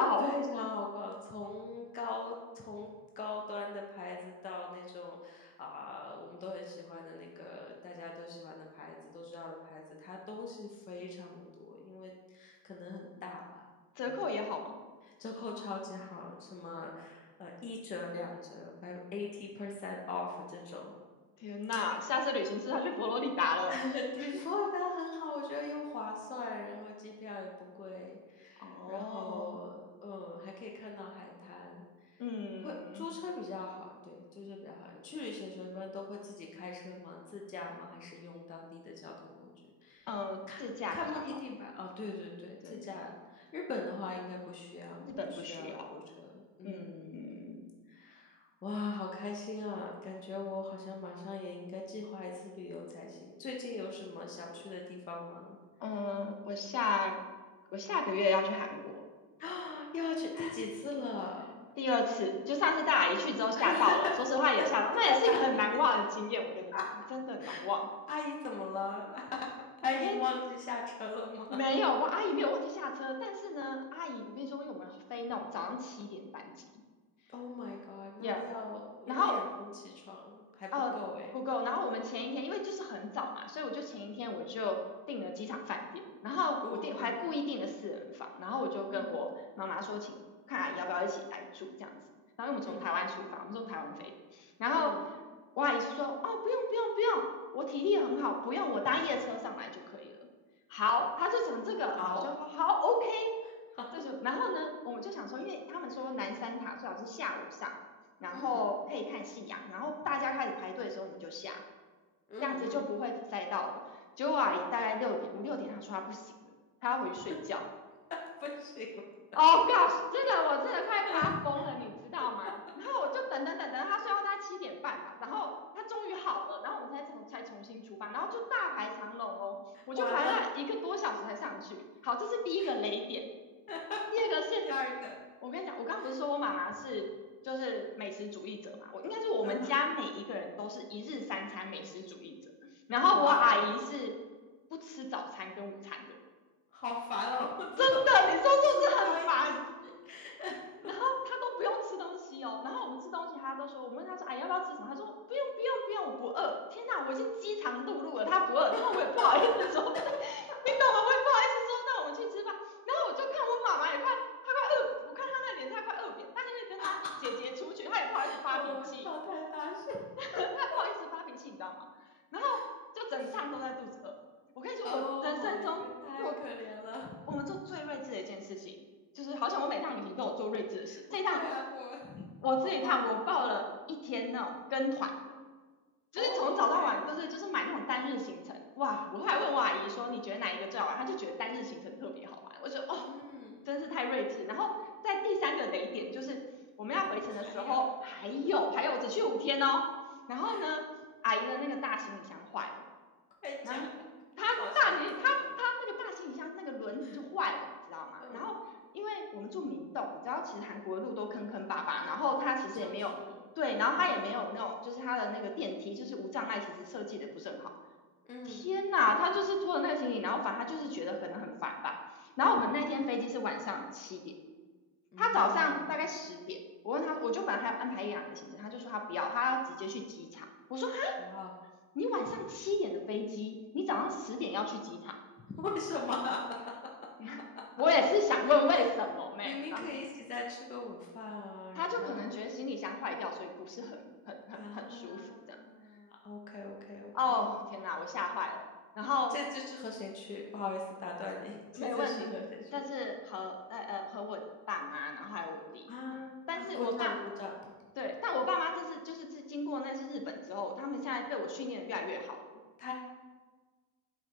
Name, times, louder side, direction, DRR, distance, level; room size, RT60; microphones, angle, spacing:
voice 1, 0.0-2.9 3.2-13.6 14.1-14.2 15.0-20.9 23.7-27.5 27.8-31.8 32.1-32.2 32.6-39.5 39.8-40.1 40.5-40.6 40.9-55.6 55.8-56.0 59.4-61.5 63.6-64.2 64.6-64.7 65.1-65.6 66.7-66.9 67.4-67.6 68.1-69.5 69.8-71.4 77.3-81.4 86.6-87.2 88.9-89.2 92.7-93.1 94.8-95.0 102.0-102.3 103.4-103.9 108.3-108.6 112.3-112.9 118.1-118.9 121.1-121.6 129.7-130.3 132.6-132.7 133.7-134.0 134.6-135.1 136.0-136.1 139.4-139.7 143.0-143.6 146.7-148.0 148.7-150.6 158.7-159.5 160.6-160.7 166.8-167.3 168.1-170.0 170.7-170.8 172.5-172.6 173.2-173.3 174.8-177.4 180.8-181.0 181.3-182.3 182.6-183.0 186.2-187.0 189.2-190.2 193.0-193.7 197.4-197.8 200.5-200.7 203.4-203.9 204.6-204.9 205.3-205.5 207.0-207.2 208.2-208.4 212.7-213.4 213.9-214.0 218.2-218.7 225.1-225.8 231.2-231.5 235.4-236.4 238.4-238.9 239.4-242.4 244.5-247.5 249.3-253.1 255.9-257.7 262.8-262.9, left 4 dB, 20° left, 0 dB, 0.5 m, -40 dB
voice 2, 14.0-14.8 21.4-23.8 28.6-29.6 32.2-33.0 40.1-41.0 42.6-42.9 45.0-45.9 46.6-47.6 55.8-57.2 57.7-59.0 60.4-60.5 61.8-66.7 67.1-67.9 70.0-70.2 71.5-76.5 78.2-78.4 79.1-79.4 80.7-80.9 81.3-84.8 85.1-89.3 89.6-90.1 90.5-91.9 92.4-94.9 95.6-97.2 97.5-100.2 100.7-103.3 103.9-107.7 108.2-111.6 112.4-113.8 114.2-116.2 116.8-117.6 119.3-129.6 129.9-133.3 134.1-134.6 135.4-137.1 137.4-142.4 142.9-144.1 144.8-146.1 147.8-149.6 150.9-159.9 160.2-162.5 162.9-164.2 164.4-167.0 167.2-169.1 170.2-171.9 172.3-172.6 173.0-174.2 174.6-175.8 176.2-176.4 177.3-178.7 179.2-181.4 182.4-185.1 186.1-193.1 193.7-194.7 195.0-196.4 196.8-199.8 200.3-200.8 201.2-202.7 203.6-203.9 204.4-208.5 208.9-213.1 213.6-217.7 218.5-221.9 222.4-224.2 225.2-226.6 226.8-230.4 230.7-231.1 232.0-235.2 237.2-237.4 237.8-239.9 241.8-245.6 247.1-248.6 249.0-249.4 251.7-252.3 252.7-254.4 254.7-255.8 256.5-257.1 258.0-262.4, left 4 dB, 40° left, 5 dB, 0.8 m, -33 dB
8.1 x 5.5 x 2.9 m, 1.3 s
cardioid pair, 145°, 45 cm